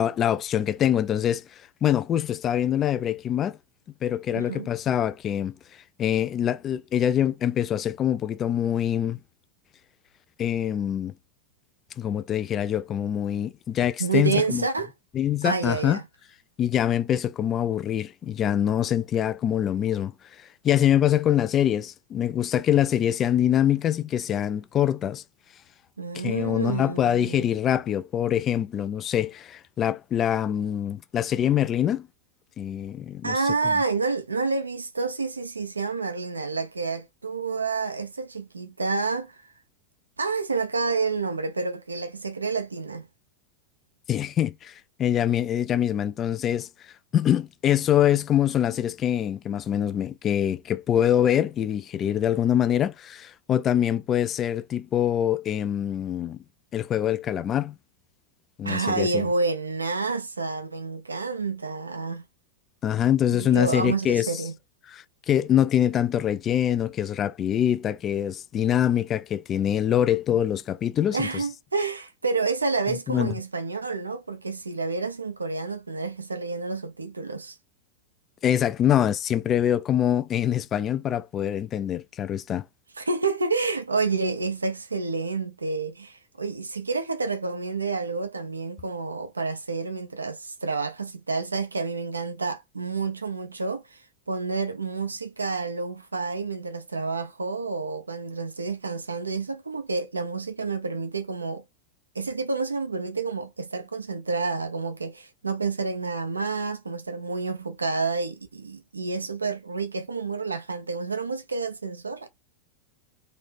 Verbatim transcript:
la opción que tengo. Entonces, bueno, justo estaba viendo la de Breaking Bad, pero ¿qué era lo que pasaba? Que eh, la- l- ella ya empezó a ser como un poquito muy, em, como te dijera yo, como muy ya Muy extensa, como densa. muy densa, Ay, ay, ay. ajá, y ya me empezó como a aburrir y ya no sentía como lo mismo. Y así me pasa con las series. Me gusta que las series sean dinámicas y que sean cortas, que uno la Mm, pueda digerir rápido. Por ejemplo, no sé, la, la, mm, la serie Merlina, eh, no sé cómo. Ay, no, no la he visto. Sí, sí, sí, se llama Marina, la que actúa esta chiquita. Ay, se me acaba de ir el nombre, pero que la que se cree latina. Sí, ella, mi- ella misma. Entonces, eso es como son las series que, que más o menos me, que, que puedo ver y digerir de alguna manera. O también puede ser tipo em, El juego del calamar, una serie Ay, es así. buenaza, me encanta. Ajá, entonces es una Yo amo serie esa que serie. es, que no tiene tanto relleno, que es rapidita, que es dinámica, que tiene lore todos los capítulos. Entonces, Pero es a la vez como en bueno. español, ¿no? Porque si la vieras en coreano tendrías que estar leyendo los subtítulos. Exacto, no, siempre veo como en español para poder entender, claro está. Oye, está excelente. Oye, si quieres que te recomiende algo también como para hacer mientras trabajas y tal, sabes que a mí me encanta mucho, mucho poner música lo-fi mientras trabajo o mientras estoy descansando y eso es como que la música me permite como, ese tipo de música me permite como estar concentrada, como que no pensar en nada más, como estar muy enfocada y, y, y es súper rica, es como muy relajante, como si fuera música de ascensor.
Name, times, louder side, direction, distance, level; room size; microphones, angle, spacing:
voice 1, 0.0-3.6 4.0-5.6 6.0-9.2 10.4-11.1 12.0-14.7 15.1-16.0 16.6-20.1 20.6-25.2 26.1-32.1 32.6-33.3 44.1-44.7 45.0-56.4 56.7-57.8 58.6-59.3 62.8-64.4 64.9-71.4 72.9-73.3 78.4-82.6, left 10 dB, 30° left, 0.4 m, -24 dB
voice 2, 4.3-4.7 14.0-14.9 15.4-16.0 26.0-27.5 33.2-39.5 40.2-43.1 58.6-62.2 63.3-64.5 71.1-77.6 83.0-101.6 102.1-112.3, right 4 dB, 80° right, 0.6 m, -29 dB
3.9 x 2.8 x 3.4 m
figure-of-eight pair, 90°, 0 cm